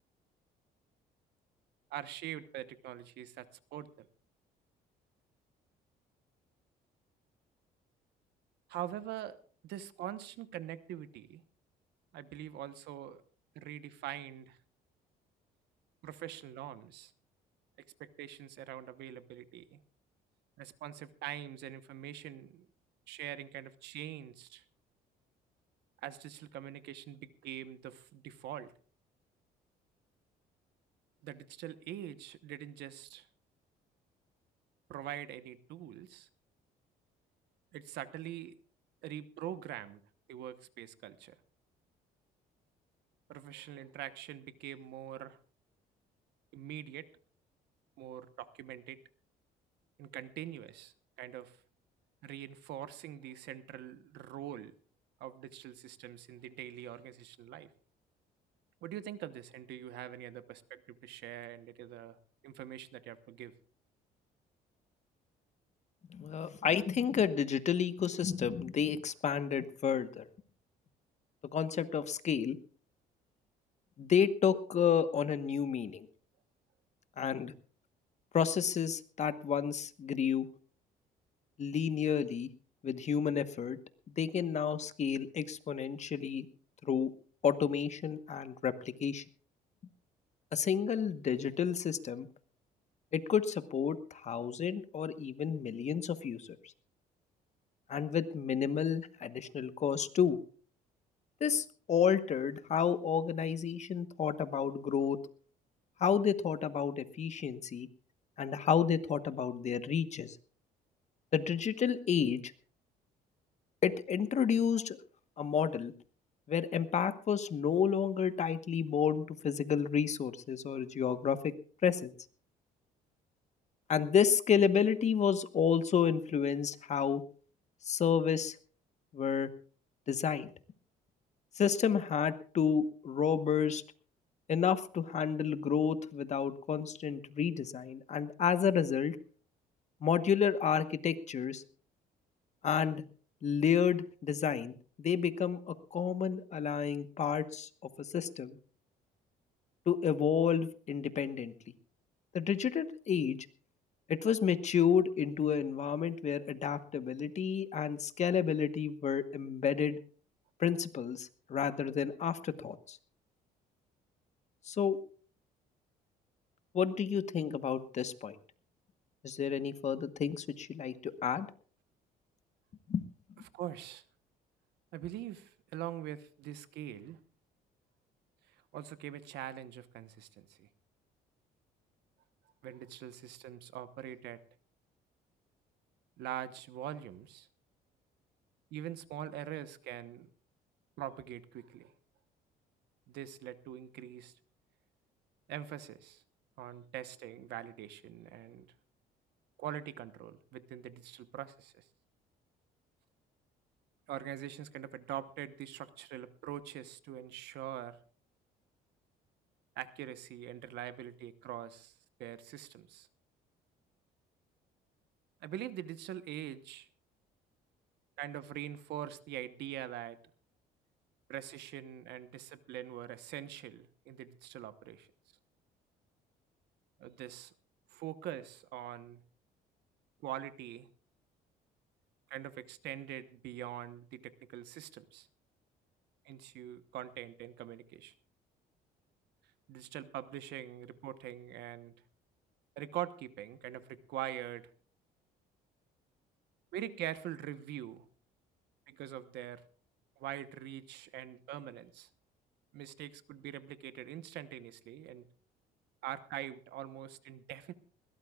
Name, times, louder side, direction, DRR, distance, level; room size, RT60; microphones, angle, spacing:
voice 1, 1.9-4.1 8.7-9.4 9.6-11.4 12.1-13.2 13.5-14.6 16.0-17.1 17.8-19.8 20.6-22.7 23.1-24.6 26.0-28.7 31.2-33.3 34.9-36.3 37.7-38.5 39.0-40.0 40.3-41.3 43.3-45.4 46.5-47.1 48.0-49.0 50.0-50.9 51.2-51.6 52.2-54.7 55.2-57.7 58.8-62.2 62.4-63.5 173.5-174.0 174.9-177.2 178.5-180.7 182.6-184.4 186.2-187.5 188.7-190.3 191.0-191.9 193.1-194.3 195.5-196.2 196.6-198.7 199.6-201.8 204.1-208.0 209.8-211.9 212.2-213.1 215.4-216.9 218.2-220.2 221.3-225.1 227.0-227.5 227.9-229.2 230.2-230.9 232.3-235.3 236.2-238.1 239.7-241.9 242.8-244.7 246.7-248.0 248.9-249.6 250.2-252.1 252.7-255.2 256.0-257.7, right 12 dB, 80° right, 12 dB, 1.1 m, -43 dB
voice 2, 66.1-70.3 71.5-72.6 74.0-76.1 77.2-77.5 78.3-80.5 81.6-82.5 82.8-83.8 84.2-86.5 86.8-87.1 87.4-88.8 89.0-89.2 90.5-92.3 93.1-96.7 97.9-100.4 101.4-105.2 106.0-107.9 108.4-110.4 111.3-112.5 113.8-115.0 115.4-115.9 116.5-121.5 121.8-122.1 123.9-127.2 127.8-128.6 129.1-129.5 130.1-130.5 131.5-133.8 134.5-139.2 140.0-141.6 142.6-143.0 143.4-147.7 148.0-148.6 149.9-151.5 152.3-153.4 154.1-160.0 160.6-163.0 164.6-165.0 166.7-168.4 169.2-171.5 172.9-173.0, left 7 dB, 45° left, 11 dB, 1.2 m, -31 dB
21.0 x 17.0 x 2.4 m, 0.42 s
cardioid pair, 110°, 17 cm